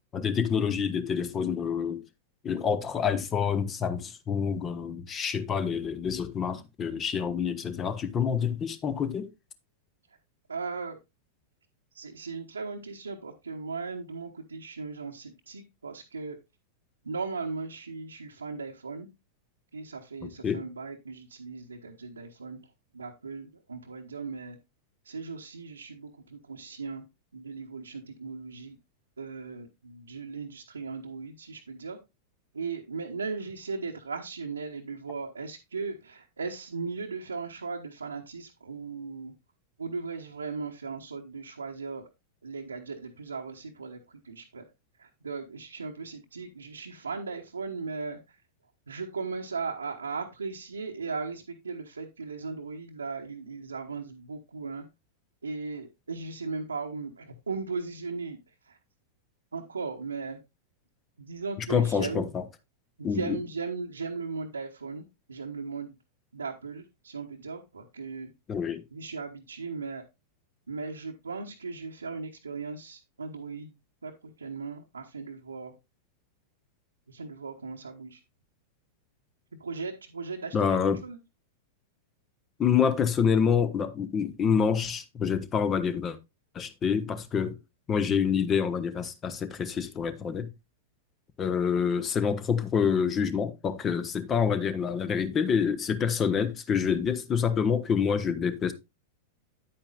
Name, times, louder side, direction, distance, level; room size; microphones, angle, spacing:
voice 1, 0.1-2.0 2.4-9.3 20.2-20.6 61.7-62.4 63.0-63.4 68.5-68.8 80.5-81.0 82.6-86.2 86.5-87.6 87.9-90.5 91.4-98.7, left 7 dB, 25° left, 1.1 m, -27 dB
voice 2, 10.5-11.0 11.9-16.4 17.0-19.1 19.7-22.6 22.9-24.6 25.0-27.0 27.3-28.8 29.2-32.0 32.5-39.3 39.8-42.1 42.4-44.6 45.0-48.2 48.9-54.9 55.4-58.4 58.7-58.8 59.5-60.4 61.2-62.3 63.0-65.9 66.3-68.3 68.9-70.0 70.7-73.8 74.0-75.7 77.1-78.2 79.6-81.2, right 4 dB, 80° right, 1.0 m, -37 dB
9.6 x 8.7 x 2.4 m
figure-of-eight pair, 95°, 0 cm